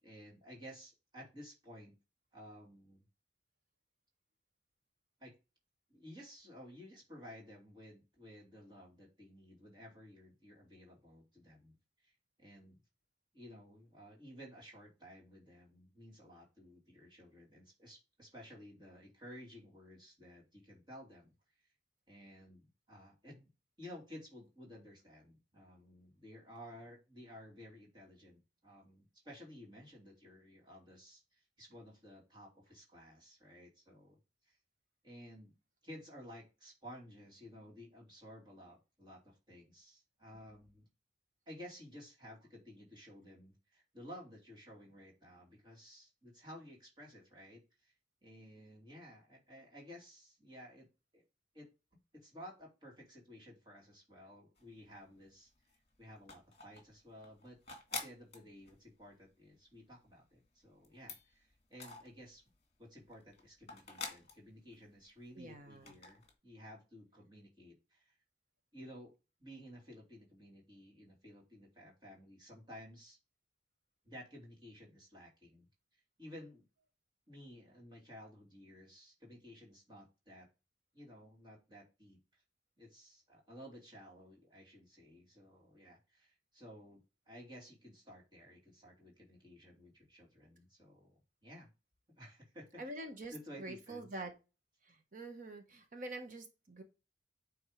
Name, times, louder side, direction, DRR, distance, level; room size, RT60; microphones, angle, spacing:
voice 1, 0.0-2.0 2.3-3.0 5.2-5.3 5.9-11.8 12.0-12.8 13.3-21.3 22.1-23.5 23.8-34.2 34.4-34.6 35.0-35.5 35.8-40.9 41.5-47.9 48.2-50.9 51.1-51.2 51.5-51.7 52.1-55.5 56.0-57.6 58.0-62.4 62.8-68.1 68.7-69.1 69.4-73.2 74.0-75.7 76.2-76.6 77.3-80.5 80.9-82.4 82.8-87.0 87.3-91.7 92.1-92.8 93.3-94.1, equal, 25° right, -3 dB, 2.8 m, -54 dB
sound 1, 54.6-55.3 55.5-62.6 63.0-65.3 65.7-66.3, left 4 dB, 35° left, 2.0 m, -48 dB
voice 2, 65.3-65.9 92.8-94.3 94.8-96.8, right 2 dB, 50° right, 6 dB, 1.1 m, -46 dB
9.0 x 3.5 x 5.0 m, 0.29 s
head